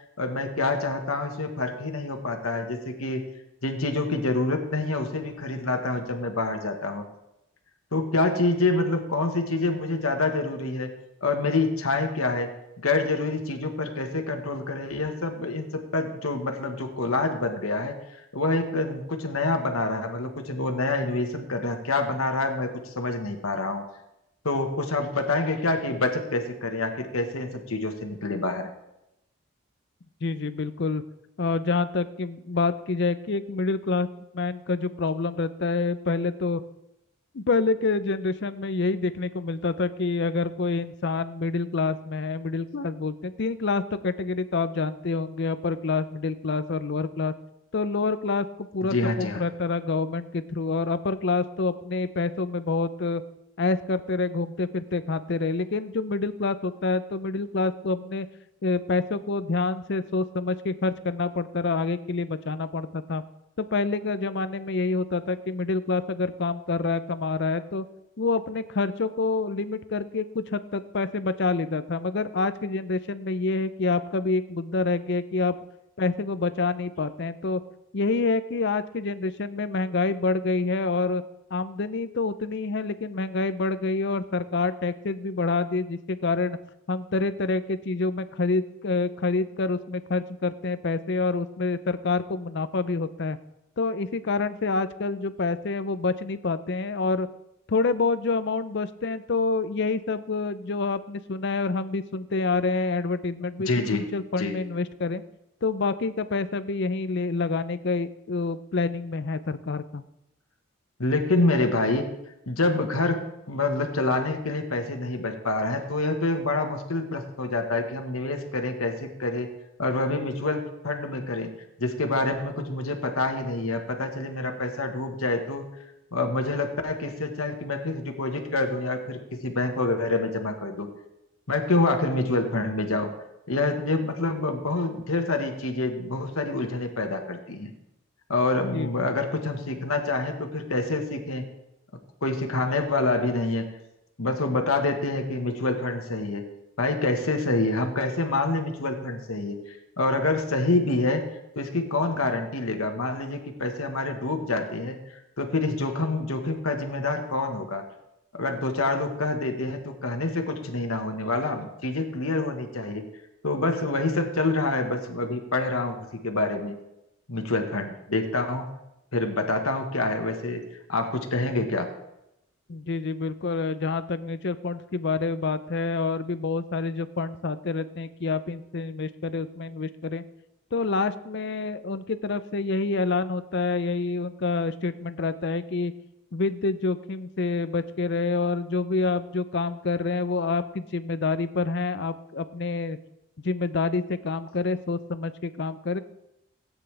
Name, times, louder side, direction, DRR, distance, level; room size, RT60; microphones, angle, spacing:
voice 1, 0.2-3.2 3.6-7.0 7.9-10.9 11.2-18.0 18.3-23.9 24.4-28.7 48.9-49.4 103.7-104.0 104.4-104.6 111.0-112.1 112.5-119.5 119.8-121.5 121.8-125.7 126.1-130.9 131.5-133.1 133.5-137.7 138.3-141.4 142.2-143.7 144.2-146.4 146.8-151.2 151.5-155.0 155.4-157.9 158.3-163.0 163.4-166.0 166.2-166.8 167.3-168.7 169.1-170.6 170.9-171.9, left 2 dB, 85° left, 5 dB, 1.4 m, -27 dB
voice 2, 30.2-31.0 31.4-34.1 34.3-36.6 37.3-47.3 47.7-53.2 53.6-58.3 58.6-63.2 63.6-67.8 68.2-75.6 76.0-77.6 77.9-81.2 81.5-86.6 86.9-93.4 93.8-97.3 97.7-105.2 105.6-110.0 138.7-139.1 172.7-180.2 180.7-185.9 186.3-193.0 193.4-196.0, left 3 dB, 55° left, 13 dB, 0.5 m, -27 dB
16.5 x 9.1 x 3.4 m, 0.86 s
head